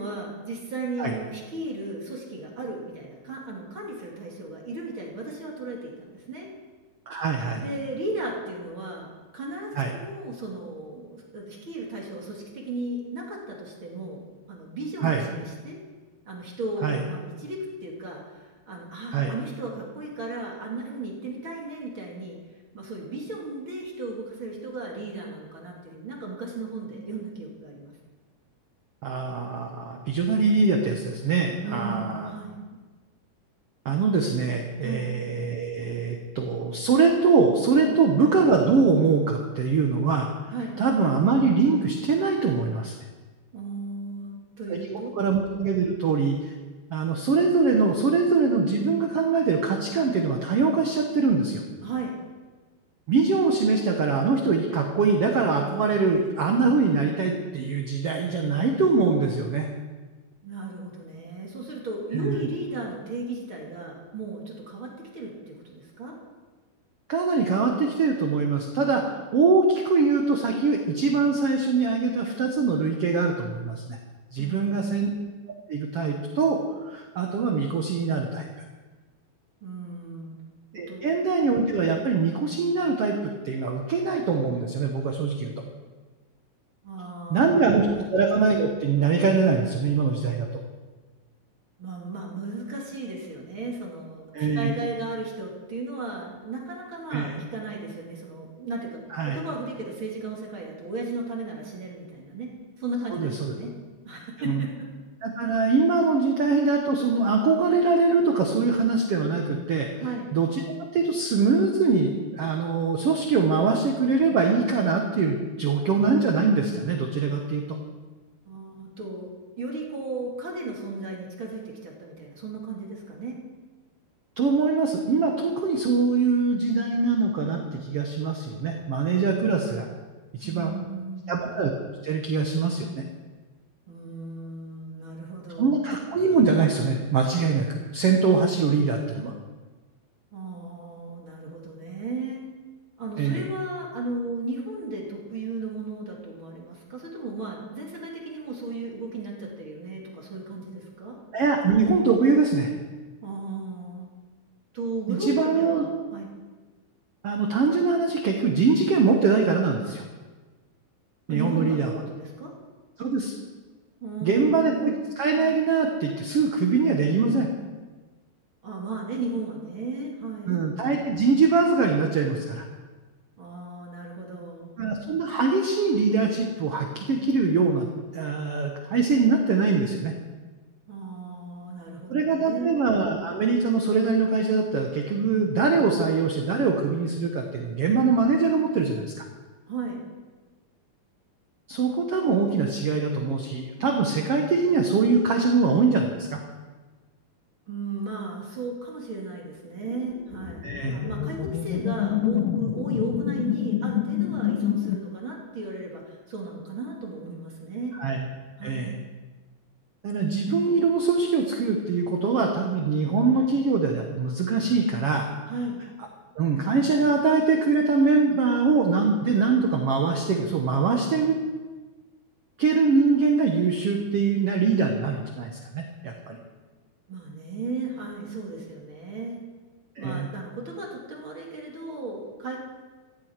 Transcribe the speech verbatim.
は、実際にはい。あの率いる組織があるみたいな、かあの管理する対象がいるみたいに私は捉えていたんですね。はいはい。で、リーダーっていうのは、必ずしはい。もその、率いる対象が組織的になかったとしても、あのビジョンをはい。示して、あの人を、ま、はい。導くっていうか、あの、ああ、あのはい。人はかっこいいから、あんな風に行ってみたいねみたいに、ま、そういうビジョンで人を動かせる人がリーダーなのかなっていう風に、なんか昔の本で読んだ記憶があります。ああ、ビジョナリーリーダーってやつですね。うん、はい。ああ。あのですね、ええ。えっと、それとそれと部下がどう思うかっていうのは、はい。多分あまりリンクしてないと思いますね。ああ、というと？先ほどから申し上げてる通り、あの、それぞれのそれぞれの自分が考えてる価値観っていうのが多様化しちゃってるんですよ。はい。ビジョンを示したから、あの人いかっこいい、だから憧れる、あんな風になりたいっていう時代じゃないと思うんですよね。なるほどね。そうすると、良いうん。リーダーの定義自体が、もうちょっと変わってきてるっていうことですか？かなり変わってきてると思います。ただ、大きく言うと、先一番最初に挙げたふたつの類型があると思いますね。自分が先っているタイプと、あとは神輿になるタイプ。うーん、で、と現代においてはやっぱり神輿になるタイプっていうのは受けないと思うんですよね、僕は正直言うと。なんであの人ああ。働かないのってなりかねないんですよね、今の時代だと。まあまあ、難しいですよね。その、え使いがいえ。がある人っていうのは、なかなか、まあ、聞かええ。ないですよね。その、なんていうか、はい。言葉は古いけど政治家の世界だと親父のためなら死ねるみたいなね、そんな感じそうですそうです。ですもんね。うん。だから今の時代だと、その憧れられるとかそういう話ではなくて、はい。どちらかっていうとスムーズにあの、組織を回してくれればいいかなっていう状況なんじゃないんですかね、どちらかっていうと。ああ、と、よりこう、影の存在に近づいてきちゃったみたいな、そんな感じですかね。と思います。今特にそういう時代なのかなって気がしますよね。マネージャークラスが一うー番下ん。働きをしてる気がしますよね。うーん、なるほそんなど。かっこいいもんじゃないすよね、間違いなく。先頭を走るリーダーっていうのは。ああ、なるほどね。あの、それええ。は、あの、日本で特有のものだと思われますか？それとも、まあ、全世界的にもうそういう動きになっちゃってるよねとか、そういう感じですか？いや、日本特有ですね。ああ。と、グロ一ーバルで番ははい。あの、単純な話、結局人事権持ってないからなんですよ。あ、日本の日本がってこリーダーは。とですか？そうです。うー現場でこいつん。使えないなって言ってすぐクビにはできません。あ、まあね、日本はね、はい。うん、大抵人事ば預かりになっちゃいますから。ああ、なるほど。だからそんな激しいリーダーシップを発揮できるような、ああ、体制になってないんですよね。ああ、なるほどそれが例えね。ば、アメリカのそれなりの会社だったら、結局誰を採用して誰をクビにするかっていうの現場のマネージャーが持ってるじゃないですか。はい。そこ多分大きな違いだと思うし、多分世界的にはそういう会社の方が多いんじゃないですか。うん、まあ、そうかもしれないですね。はい。あ、まあ、解雇規制が多く多い多くないに、ある程度は依存するのかなって言われれば、そうなのかなとも思いますね。はい。はい。ええ。だから自分色の組織を作るっていうことは、多分日本の企業では難しいから、はい。あ、うん、会社が与えてくれたメンバーをなんで、なんとか回していく、そう回していける人間が優秀っていうなリーダーになるんじゃないですかね、やっぱり。まあね、はい、そうですよね。まあ、あええ。の、言葉はとっても悪いけれど、かい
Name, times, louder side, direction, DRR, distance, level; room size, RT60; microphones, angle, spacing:
voice 1, 0.0-6.5 7.5-15.8 16.2-22.4 22.7-27.9 31.6-32.6 34.8-35.1 37.8-38.1 40.5-40.8 43.5-45.1 51.8-52.2 60.4-66.1 74.4-75.1 79.6-80.4 80.9-81.1 86.8-88.1 91.8-103.7 104.0-104.9 110.0-110.3 118.4-119.3 119.6-123.4 130.4-131.4 133.9-135.9 140.3-142.4 143.0-151.2 153.2-154.1 154.7-156.3 161.3-162.5 164.0-165.0 168.6-170.6 173.4-174.7 180.9-182.8 189.7-190.0 197.7-208.0 208.6-208.9 215.5-215.8 227.1-229.4 230.0-232.6, right 3 dB, 35° right, -1 dB, 2.8 m, -35 dB
voice 2, 7.1-7.6 9.8-9.9 15.0-15.2 16.8-17.0 19.1-19.3 29.0-32.3 33.8-42.9 44.7-46.5 46.9-51.6 53.1-59.7 62.1-62.3 67.1-74.0 74.3-75.1 75.7-78.5 80.7-83.2 83.4-85.5 87.3-90.5 94.3-94.7 97.1-97.3 99.1-99.4 103.1-103.5 104.4-104.6 105.2-109.9 110.3-117.8 124.4-129.9 130.4-130.8 131.3-131.7 132.0-133.0 135.6-139.3 143.2-143.4 151.3-152.7 155.1-155.9 157.2-160.0 161.3-161.9 163.0-163.4 164.2-167.5 170.5-172.6 174.8-180.1 182.1-189.2 191.7-196.4 200.6-201.0 208.0-208.3 208.6-209.0 210.0-215.3 216.3-221.4 222.6-226.4 230.0-230.3, right 4 dB, 75° right, 3 dB, 1.4 m, -23 dB
sound 1, 199.9-205.0, left 12 dB, 85° left, 2.5 m, -27 dB
15.0 x 15.0 x 4.6 m, 1.3 s
omnidirectional pair, 4.4 m